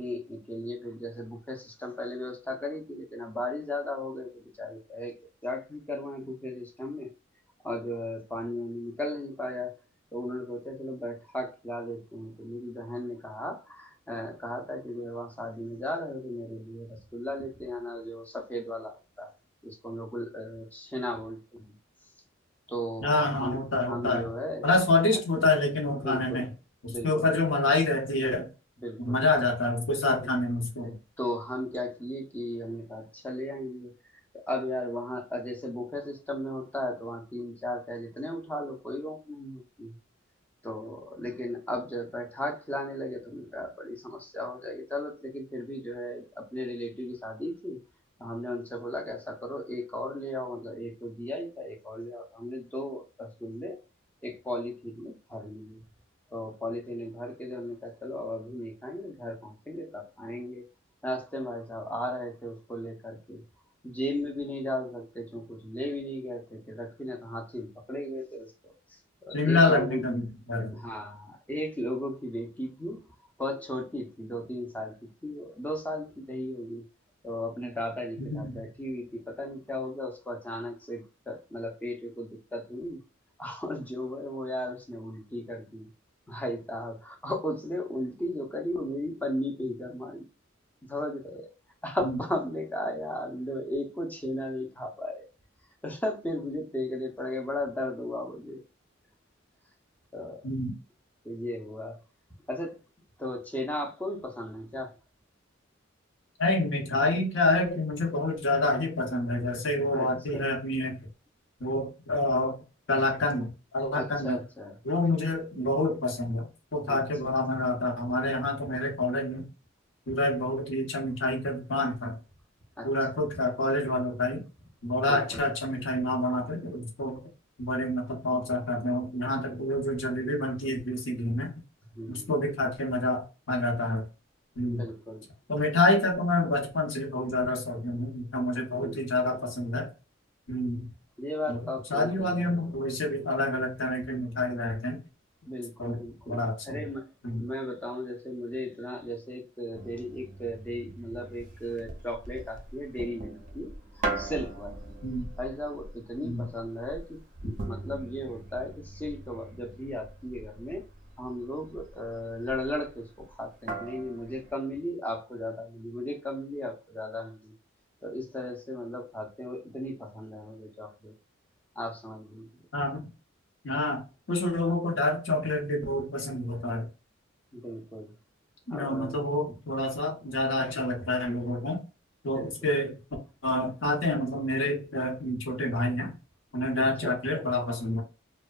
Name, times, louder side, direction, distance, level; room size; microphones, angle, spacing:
voice 1, 0.0-5.1 5.4-7.1 7.6-9.7 10.1-19.3 19.6-21.7 22.7-24.6 25.1-25.2 25.9-26.5 26.9-27.4 28.8-29.2 31.2-33.9 34.3-40.0 40.6-47.8 48.2-53.8 54.2-55.8 56.3-60.6 61.0-63.4 63.8-68.5 68.9-70.0 70.7-73.0 73.4-75.0 75.2-76.8 77.2-83.0 83.4-85.9 86.3-90.2 90.8-91.5 91.8-95.2 95.8-98.6 100.1-100.4 101.2-102.0 102.5-102.8 103.2-104.9 109.9-110.5 114.0-114.8 116.9-117.3 122.8-122.9 125.1-125.5 131.9-132.3 134.7-135.3 138.8-139.1 141.2-142.7 145.5-147.1 147.4-154.9 155.4-160.8 161.2-167.5 168.0-171.1 171.8-172.5 177.5-178.1 178.7-179.3 182.3-182.7 186.7-187.5, left 1 dB, 10° left, 0.5 m, -36 dB
voice 2, 23.0-24.3 24.6-26.4 26.8-28.5 29.0-30.9 69.3-70.7 78.2-78.6 92.0-92.2 100.4-100.7 106.4-111.0 111.6-112.6 112.9-114.4 114.8-119.4 120.1-122.2 122.8-124.4 124.8-127.2 127.6-131.5 132.1-134.0 134.6-134.8 135.5-139.9 140.5-140.9 141.5-141.6 141.9-145.0 145.8-146.0 146.3-146.8 147.2-147.4 155.0-155.3 156.2-156.4 172.7-173.1 173.6-174.0 174.3-176.8 178.7-181.8 182.2-182.9 183.4-186.1 186.5-188.0, left 2 dB, 70° left, 0.8 m, -27 dB
sound 1, 149.7-164.5, right 2 dB, 40° right, 0.5 m, -41 dB
2.6 x 2.1 x 2.3 m
head